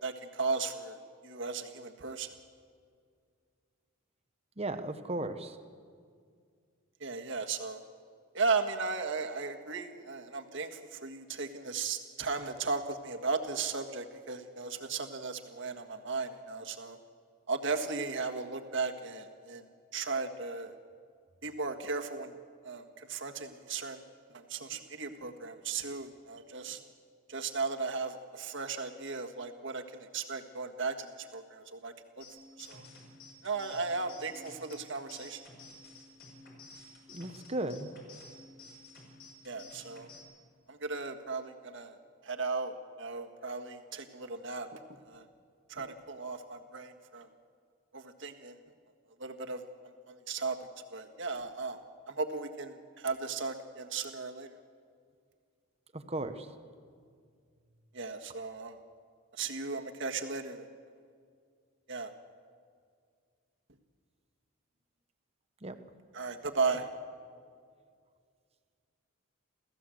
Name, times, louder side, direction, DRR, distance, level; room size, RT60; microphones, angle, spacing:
voice 1, 0.0-2.3 7.0-7.8 8.3-17.0 17.5-19.6 19.9-20.8 21.4-22.3 22.6-24.0 24.3-26.8 27.3-32.2 32.6-32.8 33.4-35.4 39.4-40.1 40.7-42.0 42.2-44.8 45.1-45.3 45.7-47.3 47.9-48.6 49.2-49.6 50.1-50.6 50.9-51.8 52.1-54.6 57.9-58.8 59.3-60.7 61.9-62.1 66.1-66.9, right 4 dB, 60° right, 4 dB, 1.6 m, -36 dB
voice 2, 4.6-5.6 37.1-37.9 55.9-56.5 65.6-65.8, right 2 dB, 30° right, 9 dB, 1.0 m, -36 dB
sound 1, 32.2-40.2, left 2 dB, 50° left, 6.3 m, -52 dB
29.5 x 14.5 x 7.8 m, 2.1 s
head